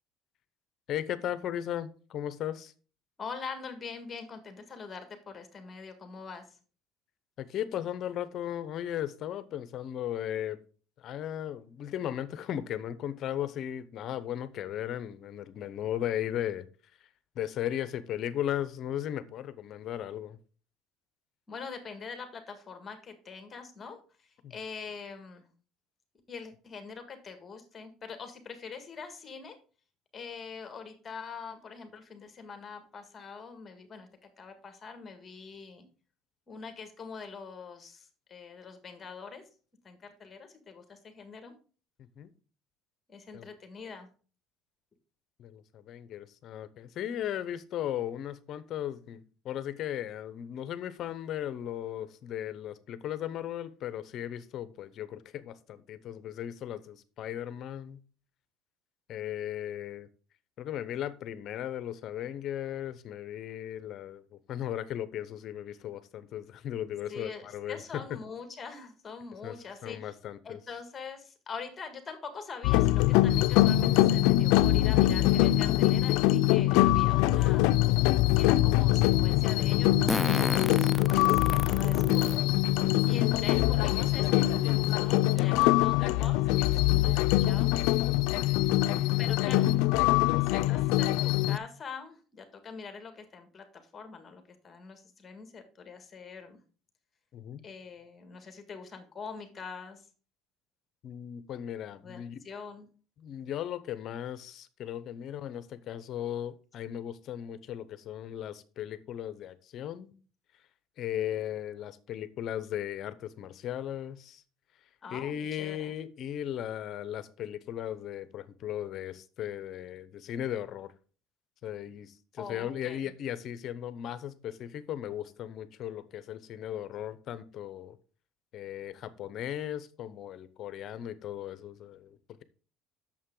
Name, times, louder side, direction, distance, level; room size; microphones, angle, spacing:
voice 1, 0.9-2.7 7.4-10.6 11.0-16.7 17.4-20.4 24.4-24.5 42.2-42.3 43.3-43.5 45.4-58.0 59.1-60.1 60.6-68.2 69.4-69.5 69.8-70.6 83.1-83.4 88.0-89.5 90.2-90.4 97.3-97.7 101.0-102.4 103.2-110.2 111.0-114.4 115.1-120.9 121.6-128.0 128.5-132.4, left 11 dB, 50° left, 0.7 m, -37 dB
voice 2, 3.2-6.5 21.5-25.4 26.3-29.6 30.1-35.8 36.5-39.4 39.8-41.5 43.1-44.1 67.1-70.1 70.4-77.7 78.4-82.4 83.1-87.7 89.2-89.7 90.5-96.6 97.6-100.0 102.0-102.9 115.0-115.9 122.4-123.0, left 5 dB, 25° left, 1.6 m, -44 dB
sound 1, 72.6-91.6, left 15 dB, 80° left, 0.4 m, -24 dB
Fart, 77.3-77.4 80.1-82.4 83.0-83.1 84.4-84.5 84.9-85.0 85.4-85.6, left 2 dB, 5° left, 0.3 m, -33 dB
8.5 x 6.9 x 3.8 m
cardioid pair, 140°, 0 cm